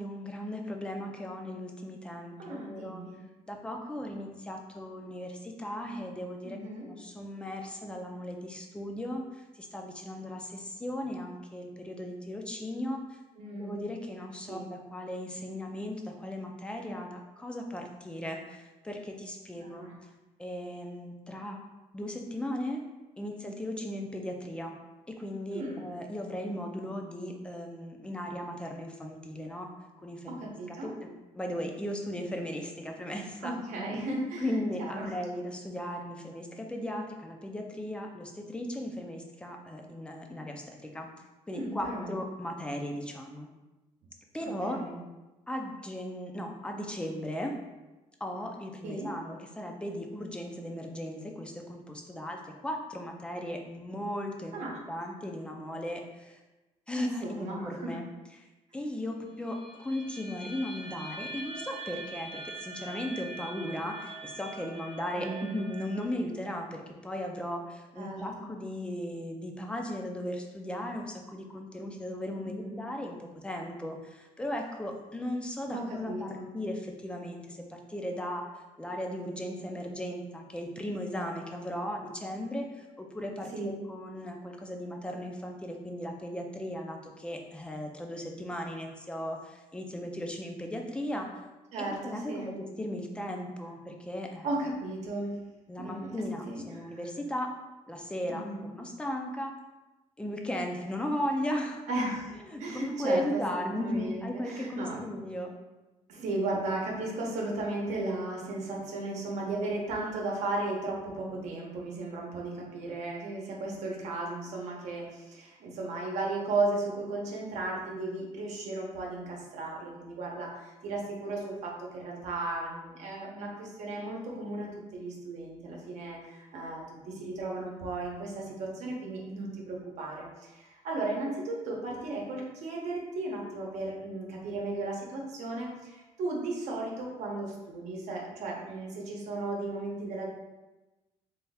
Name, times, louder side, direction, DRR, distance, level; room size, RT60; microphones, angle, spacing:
voice 1, 0.0-3.0 3.5-6.6 6.8-13.2 13.5-19.9 20.4-21.6 21.9-22.8 23.2-24.7 25.1-29.7 30.0-31.1 31.3-33.5 34.4-41.1 41.5-43.5 44.3-44.8 45.5-47.5 48.2-56.4 56.9-58.0 58.4-58.5 58.7-78.4 78.8-91.3 91.8-94.5 95.7-97.5 97.9-98.4 98.7-99.5 100.2-101.9 102.4-105.5, left 1 dB, 10° left, 2 dB, 0.5 m, -37 dB
voice 2, 2.4-3.2 6.4-6.9 13.4-13.8 14.5-14.6 19.6-20.0 25.5-25.9 30.3-30.9 33.4-35.1 41.5-42.1 44.4-45.0 48.8-49.1 54.5-54.7 56.9-58.0 65.1-65.6 68.0-68.5 72.4-72.8 75.7-76.5 83.5-83.7 91.7-92.5 94.4-95.4 95.8-97.0 98.3-98.7 101.9-105.0 106.1-140.3, right 2 dB, 70° right, -1 dB, 0.9 m, -35 dB
sound 1, 59.4-66.1, right 2 dB, 35° right, 0.8 m, -43 dB
4.0 x 3.3 x 2.3 m, 1.1 s
cardioid pair, 125°, 13 cm